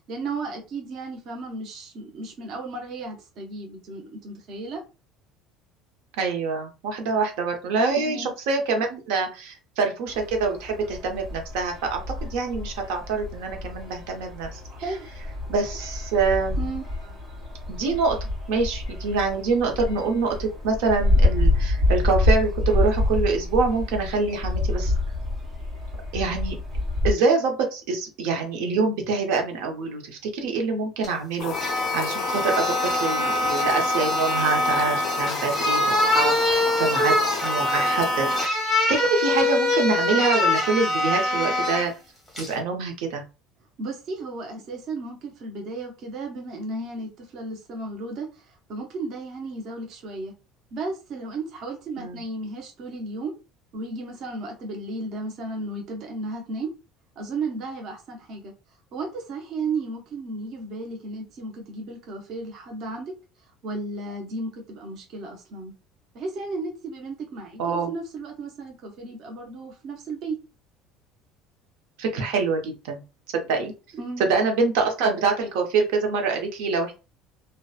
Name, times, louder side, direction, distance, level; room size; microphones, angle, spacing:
voice 1, 0.0-4.8 7.9-8.3 14.7-15.0 16.6-16.9 43.8-50.3 50.7-53.3 53.7-56.7 57.2-58.5 58.9-63.1 63.6-65.7 66.1-70.4 74.0-74.3, right 3 dB, 40° right, 0.5 m, -34 dB
voice 2, 6.2-14.6 15.5-16.6 17.7-24.9 26.1-26.6 27.0-31.5 31.9-37.1 37.4-38.3 38.9-41.9 42.4-43.2 52.0-52.2 67.6-67.9 72.0-73.0 73.3-73.7 74.2-77.0, right 4 dB, 80° right, 0.6 m, -25 dB
sound 1, 10.1-27.1, left 2 dB, 15° right, 1.3 m, -27 dB
sound 2, 31.0-31.1 31.5-41.9 42.4-42.5, left 1 dB, 5° left, 0.7 m, -24 dB
sound 3, 31.4-38.5, left 7 dB, 40° left, 0.3 m, -32 dB
2.7 x 2.1 x 2.3 m
cardioid pair, 180°, 0 cm